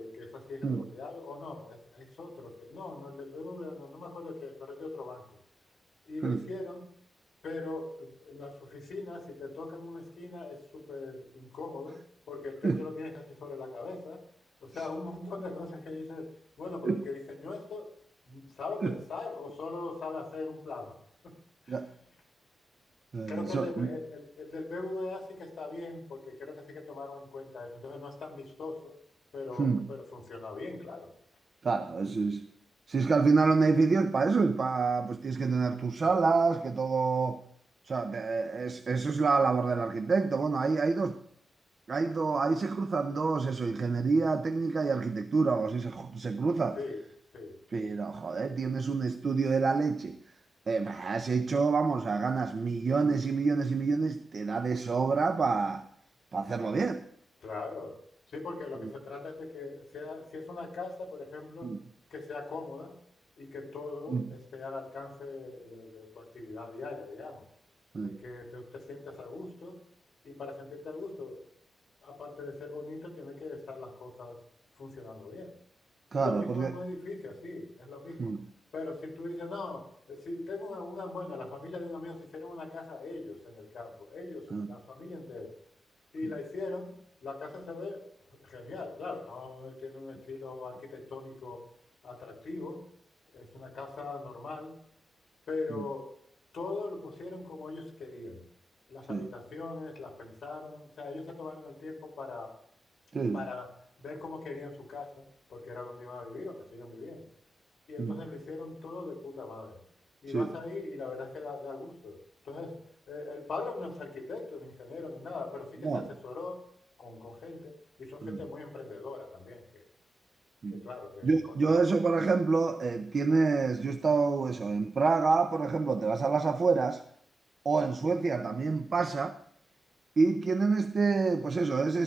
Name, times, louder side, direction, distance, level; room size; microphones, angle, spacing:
voice 1, 0.0-5.2 6.1-6.9 7.4-12.0 12.3-14.2 14.6-17.9 18.3-21.0 21.2-21.4 21.7-21.8 23.3-29.0 29.3-31.1 46.8-47.0 47.3-47.6 56.5-56.7 57.4-58.0 58.3-61.7 62.1-63.0 63.4-67.5 68.0-69.8 70.2-71.4 72.0-74.4 74.8-75.5 76.1-78.3 78.7-85.6 86.1-91.6 92.0-92.9 93.3-94.8 95.5-96.2 96.5-98.4 98.9-102.5 103.3-103.7 104.0-107.2 107.9-109.8 110.2-116.6 117.0-119.9 120.7-121.7, left 3 dB, 60° left, 3.4 m, -41 dB
voice 2, 23.1-23.9 29.6-29.9 31.6-32.5 32.9-37.4 37.8-41.2 41.9-46.8 47.7-50.2 50.7-55.9 56.3-57.0 61.6-61.8 64.1-64.3 67.9-68.2 76.1-76.7 78.2-78.4 84.5-84.7 86.2-86.3 95.7-95.8 99.1-99.3 103.1-103.5 108.0-108.2 110.3-110.5 115.8-116.1 118.2-118.4 120.6-120.8 121.2-127.0 127.6-129.4 130.2-132.0, right 4 dB, 40° right, 0.6 m, -28 dB
13.5 x 13.0 x 3.6 m
wide cardioid pair, 170°, 0 cm